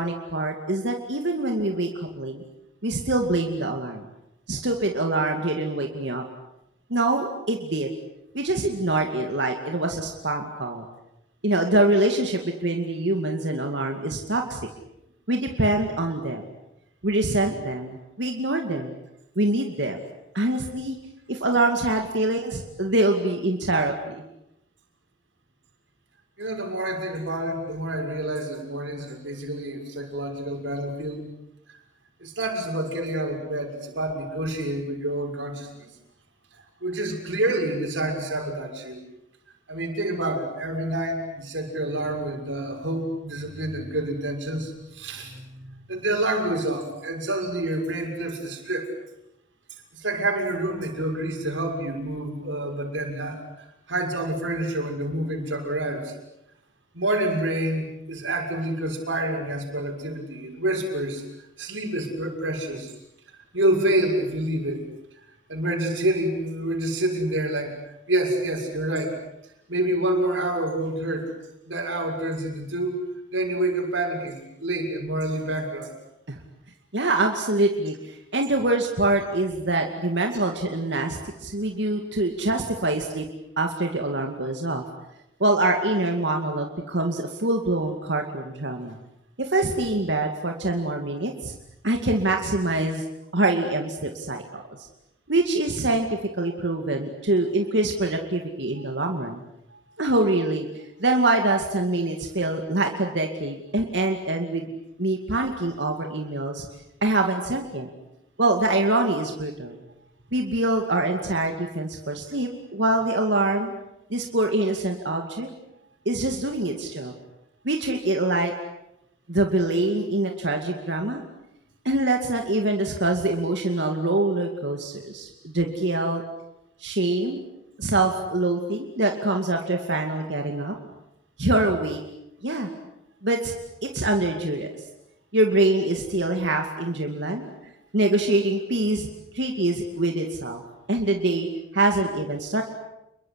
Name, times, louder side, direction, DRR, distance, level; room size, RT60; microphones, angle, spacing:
voice 1, 0.0-1.9 2.2-2.4 2.8-4.0 4.5-6.2 6.9-7.9 8.3-10.9 11.4-14.6 15.3-16.4 17.0-18.9 19.4-20.0 20.3-21.0 21.3-24.2 76.3-76.4 76.9-77.9 78.3-83.2 83.6-84.8 85.4-89.0 89.4-91.5 91.8-93.0 93.3-94.6 95.3-99.4 100.0-100.7 101.0-104.6 105.0-106.7 107.0-107.9 108.4-109.8 110.3-113.7 114.1-115.5 116.1-117.1 117.6-118.5 119.3-121.2 121.8-126.2 126.8-127.4 127.8-130.8 131.4-132.0 132.4-132.7 133.2-133.5 133.8-134.7 135.3-137.5 137.9-139.1 139.3-140.6 140.9-141.5 141.7-142.6, right 2 dB, 70° right, 3 dB, 2.4 m, -24 dB
voice 2, 26.4-31.3 32.2-35.9 36.8-39.0 39.7-48.9 49.9-53.4 53.9-56.1 56.9-61.2 61.6-62.9 63.5-64.9 65.5-69.1 69.7-71.3 71.6-75.9, right 1 dB, 85° right, 3 dB, 6.4 m, -28 dB
29.0 x 23.0 x 8.2 m, 0.85 s
head